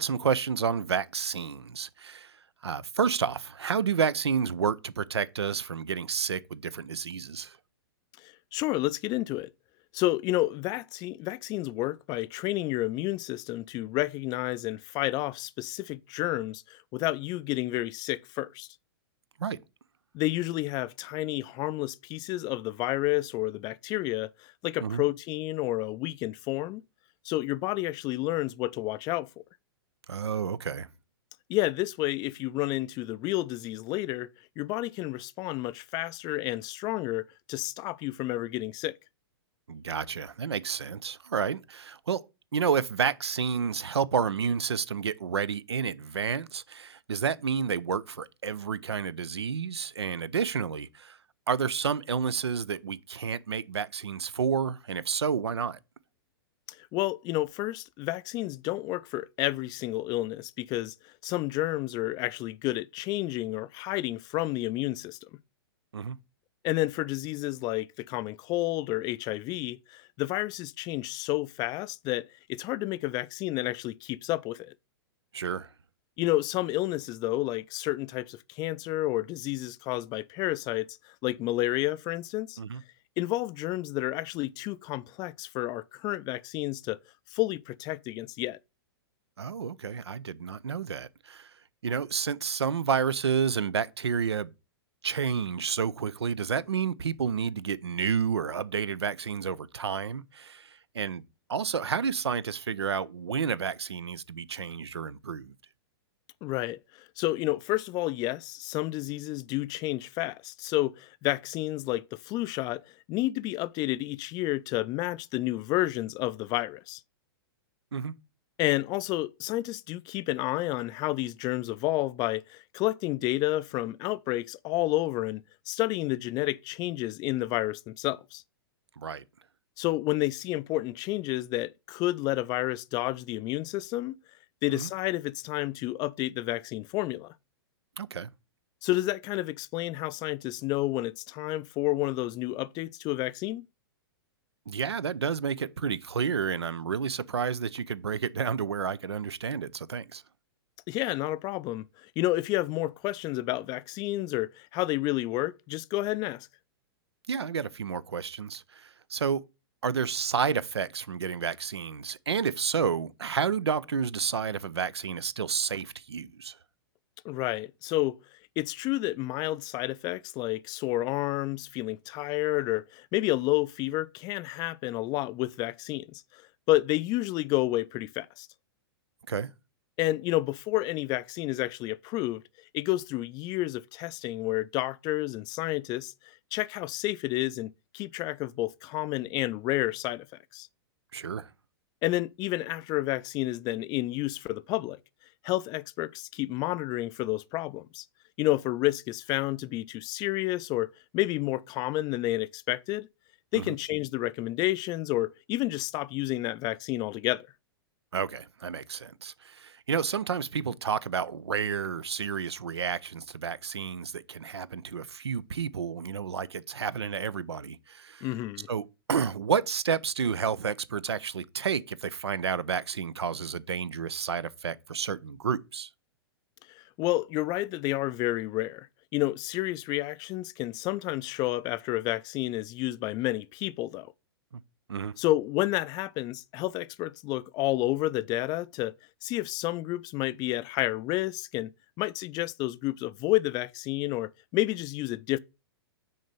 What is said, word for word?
some questions on vaccines. Uh, first off, how do vaccines work to protect us from getting sick with different diseases? Sure, let's get into it. So, you know, vaccine, vaccines work by training your immune system to recognize and fight off specific germs without you getting very sick first. Right. They usually have tiny, harmless pieces of the virus or the bacteria, like a Hmm. protein or a weakened form. So, your body actually learns what to watch out for. Oh, okay. Yeah, this way, if you run into the real disease later, your body can respond much faster and stronger to stop you from ever getting sick. Gotcha. That makes sense. All right. Well, you know, if vaccines help our immune system get ready in advance, does that mean they work for every kind of disease? And additionally, are there some illnesses that we can't make vaccines for? And if so, why not? Well, you know, first, vaccines don't work for every single illness because some germs are actually good at changing or hiding from the immune system. Hmm. And then for diseases like the common cold or H I V, the viruses change so fast that it's hard to make a vaccine that actually keeps up with it. Sure. You know, some illnesses, though, like certain types of cancer or diseases caused by parasites, like malaria, for instance, Hmm. involve germs that are actually too complex for our current vaccines to fully protect against yet. Oh, okay. I did not know that. You know, since some viruses and bacteria change so quickly, does that mean people need to get new or updated vaccines over time? And also, how do scientists figure out when a vaccine needs to be changed or improved? Right. So, you know, first of all, yes, some diseases do change fast. So, vaccines like the flu shot need to be updated each year to match the new versions of the virus. Hmm. And also, scientists do keep an eye on how these germs evolve by collecting data from outbreaks all over and studying the genetic changes in the virus themselves. Right. So, when they see important changes that could let a virus dodge the immune system, they Hmm. decide if it's time to update the vaccine formula. Okay. So does that kind of explain how scientists know when it's time for one of those new updates to a vaccine? Yeah, that does make it pretty clear. And I'm really surprised that you could break it down to where I could understand it. So thanks. Yeah, not a problem. You know, if you have more questions about vaccines or how they really work, just go ahead and ask. Yeah, I've got a few more questions. So, are there side effects from getting vaccines? And if so, how do doctors decide if a vaccine is still safe to use? Right. So it's true that mild side effects like sore arms, feeling tired, or maybe a low fever can happen a lot with vaccines, but they usually go away pretty fast. Okay. And you know, before any vaccine is actually approved, it goes through years of testing where doctors and scientists check how safe it is and keep track of both common and rare side effects. Sure. And then even after a vaccine is then in use for the public, health experts keep monitoring for those problems. You know, if a risk is found to be too serious or maybe more common than they had expected, they can Hmm. change the recommendations or even just stop using that vaccine altogether. Okay, that makes sense. You know, sometimes people talk about rare, serious reactions to vaccines that can happen to a few people, you know, like it's happening to everybody. Mhm. So, what steps do health experts actually take if they find out a vaccine causes a dangerous side effect for certain groups? Well, you're right that they are very rare. You know, serious reactions can sometimes show up after a vaccine is used by many people, though. Hmm. So, when that happens, health experts look all over the data to see if some groups might be at higher risk and might suggest those groups avoid the vaccine or maybe just use a different.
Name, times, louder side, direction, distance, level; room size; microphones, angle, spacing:
voice 1, 0.0-2.3 2.6-7.6 19.4-19.6 24.8-25.0 30.1-30.9 39.7-42.2 42.5-51.2 51.5-55.8 65.9-66.2 75.3-75.7 82.6-82.8 89.4-91.5 91.8-94.5 95.0-101.2 101.5-105.5 117.9-118.1 129.0-129.2 134.7-134.9 138.0-138.3 144.7-150.2 157.3-159.4 159.8-166.6 179.3-179.5 191.1-191.5 203.5-203.7 208.1-218.3 218.7-225.9 234.9-235.1, right 6 dB, 85° right, 0.5 m, -30 dB
voice 2, 8.2-9.5 9.9-18.7 20.1-26.8 27.3-29.3 31.5-34.3 34.6-39.0 56.7-60.9 61.2-65.2 66.6-74.7 76.2-82.6 83.2-87.0 87.3-88.6 106.4-106.8 107.2-112.8 113.1-117.0 118.6-125.4 125.7-128.4 129.8-134.2 134.6-137.3 138.8-143.6 150.9-151.8 152.2-156.5 167.2-168.2 168.6-176.4 176.7-178.5 180.0-182.4 182.7-186.1 186.5-190.3 190.5-190.7 192.0-195.0 195.4-198.0 198.4-203.1 203.5-207.4 218.2-218.7 226.7-228.9 229.1-234.1 235.2-238.9 239.2-241.7 242.0-245.4, left 18 dB, 30° left, 0.3 m, -30 dB
6.4 x 4.4 x 5.3 m
hypercardioid pair, 110°, 13 cm